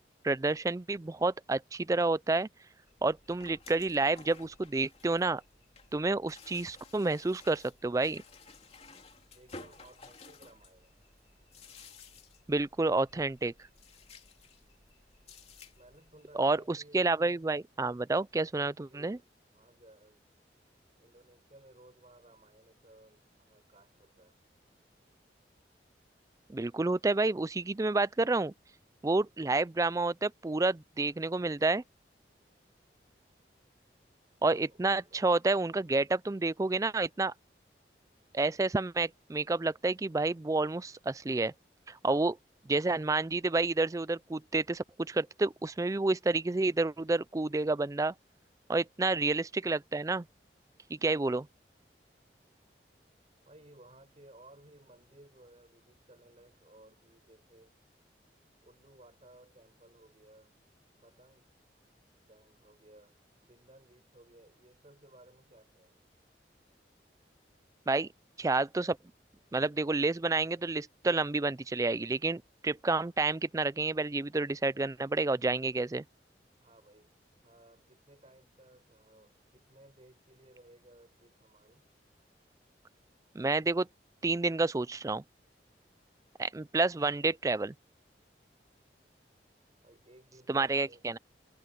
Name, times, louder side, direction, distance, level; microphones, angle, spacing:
voice 1, 0.2-2.5 3.0-5.4 5.9-8.2 12.5-13.5 16.3-19.2 26.5-28.5 29.0-31.8 34.4-37.3 38.3-41.5 41.9-42.4 42.7-48.1 48.7-50.2 50.9-51.5 67.9-68.1 68.4-69.0 69.5-76.0 83.3-83.9 84.2-85.2 86.4-87.7 90.5-91.2, right 3 dB, 20° right, 0.4 m, -29 dB
sound 1, 2.9-16.6, left 3 dB, 35° left, 2.8 m, -55 dB
voice 2, 9.3-11.2 15.8-17.1 18.9-19.3 19.5-20.3 21.0-24.4 34.7-35.3 53.5-57.7 58.6-60.6 61.0-61.5 62.2-63.1 63.4-66.0 76.6-77.2 77.4-81.9 89.8-91.0, right 1 dB, 35° right, 5.4 m, -59 dB
head